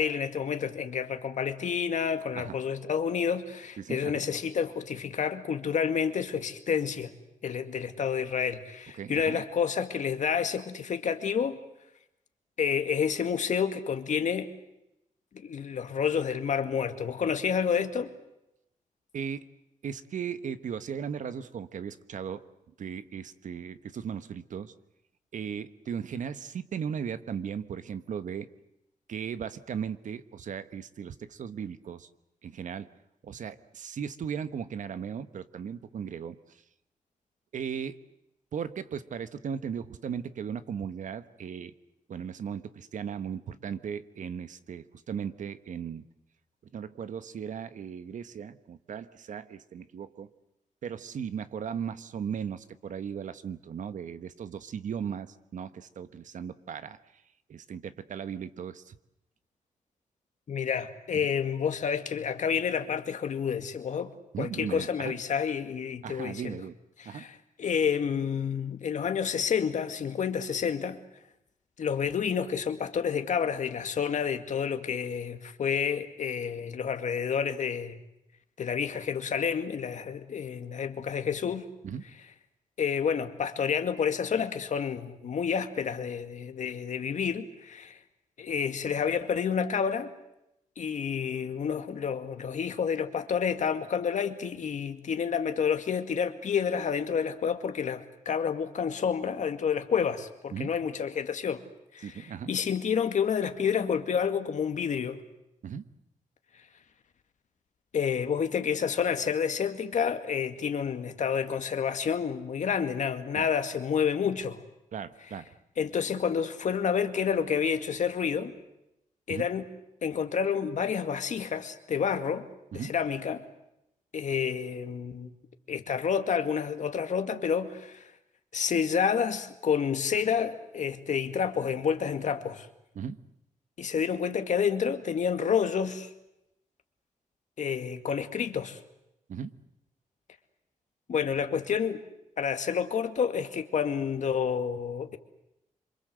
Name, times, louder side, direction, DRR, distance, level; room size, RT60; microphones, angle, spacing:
voice 1, 0.0-7.1 7.4-11.6 12.6-14.5 15.3-18.1 60.5-64.1 64.4-66.6 67.0-71.0 71.8-78.0 78.6-81.6 82.8-88.0 88.4-90.1 90.8-101.6 101.9-105.2 107.9-114.6 115.8-118.5 119.3-119.6 120.0-122.5 122.7-123.4 124.1-125.3 125.7-128.1 128.5-132.7 133.8-136.1 137.6-138.8 141.1-142.0 142.4-145.2, left 7 dB, 70° left, 7 dB, 2.2 m, -29 dB
voice 2, 3.8-4.2 9.0-9.4 19.1-19.4 19.8-22.4 22.8-24.7 25.3-28.5 29.1-32.1 32.4-32.9 33.2-36.4 37.5-38.0 38.5-41.7 42.1-46.0 46.7-50.3 50.8-57.0 57.5-58.9 61.1-61.3 64.3-65.2 66.0-66.7 67.0-67.3 81.8-82.0 100.5-100.7 102.0-102.5 105.6-105.8 113.3-113.5 114.9-115.5 119.3-119.5 122.7-122.9 132.9-133.2 139.3-139.5, right 7 dB, 75° right, 12 dB, 1.2 m, -37 dB
27.0 x 24.5 x 7.9 m, 0.84 s
wide cardioid pair, 110°, 13 cm